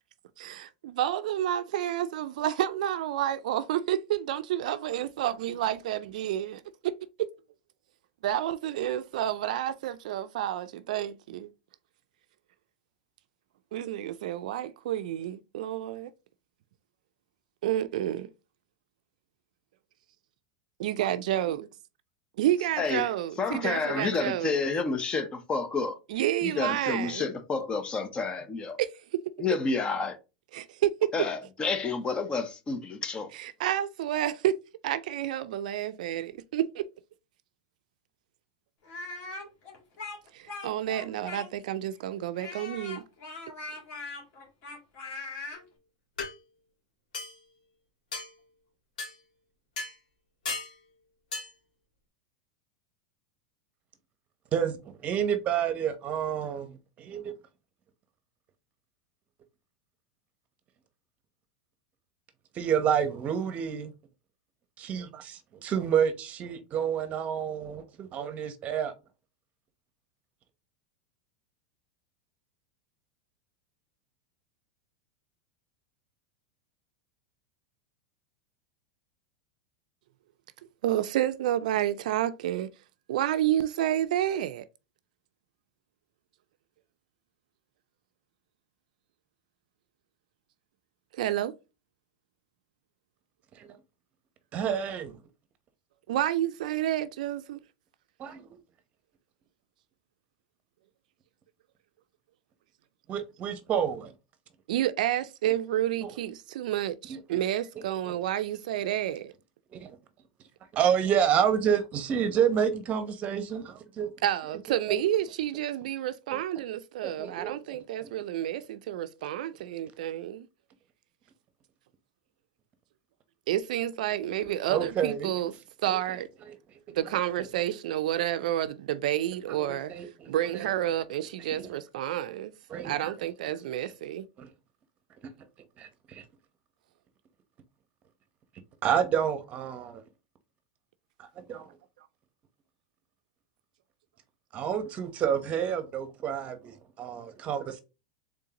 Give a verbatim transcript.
Both of my parents are black. I'm not a white woman. Don't you ever insult me like that again. That was an insult, but I accept your apology. Thank you. This nigga said white queen, Lord. Mm-mm. You got jokes. He got Hey, jokes. He sometimes definitely you got gotta jokes. tell him to shut the fuck up. You You ain't gotta tell him to lying. shut the fuck up sometime, yeah. He'll be alright. God damn, but I'm a stupid show. I swear, I can't help but laugh at it. On that note, I think I'm just gonna go back on mute. Does anybody um any feel like Rudy keeps too much shit going on on this app? Well, since nobody talking, why do you say that? Hello? Hey, Why you say that, Joseph? which, which poet? You asked if Rudy keeps too much mess going. Why you say Oh yeah, I was just shit, just making conversation. that? Oh, to me, she just be responding to stuff. I don't think that's really messy to respond to anything. It seems like maybe other Okay. people start the conversation or whatever, or the debate, or bring her up and she just responds. I don't think that's messy. I don't um I don't I don't too tough have no private uh conversation.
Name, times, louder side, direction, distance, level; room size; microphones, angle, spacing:
voice 1, 0.8-6.9 8.2-11.5 13.7-16.1 17.6-18.3 20.8-21.6 22.4-24.6 26.1-27.3 28.8-29.2 30.5-31.1 33.3-34.6 34.8-36.9 40.3-43.0 80.8-82.7 83.1-84.7 91.1-91.5 96.1-97.6 104.7-109.3 114.2-120.5 123.5-125.5 125.8-126.3 127.0-129.9 130.3-132.5 132.8-134.3, right 12 dB, 75° right, 0.4 m, -29 dB
voice 2, 23.4-26.0 26.4-28.8 29.4-30.2 31.1-33.3, left 4 dB, 25° left, 0.7 m, -29 dB
Speech, 38.9-41.8 42.4-45.6, left 3 dB, 45° left, 1.8 m, -40 dB
sound 1, 45.5-45.6 46.2-46.3 47.1-47.4 48.1-48.3 49.0-49.1 49.8-49.9 50.4-50.7 51.3-51.5, left 4 dB, 90° left, 1.9 m, -35 dB
voice 3, 54.5-57.3 62.5-63.9 64.8-68.9 93.6-93.8 94.5-95.2 98.2-98.5 103.1-104.1 106.0-106.1 107.1-107.2 108.0-108.1 109.7-110.0 110.7-114.1 114.7-115.0 117.0-118.1 124.7-125.3 125.9-126.0 126.5-126.6 129.6-130.9 131.5-131.7 132.7-133.3 134.4-134.5 135.8-136.2 138.8-140.0 141.4-141.7 144.5-147.8, right 8 dB, 35° right, 0.8 m, -29 dB
3.7 x 3.7 x 2.9 m
supercardioid pair, 125°, 4 cm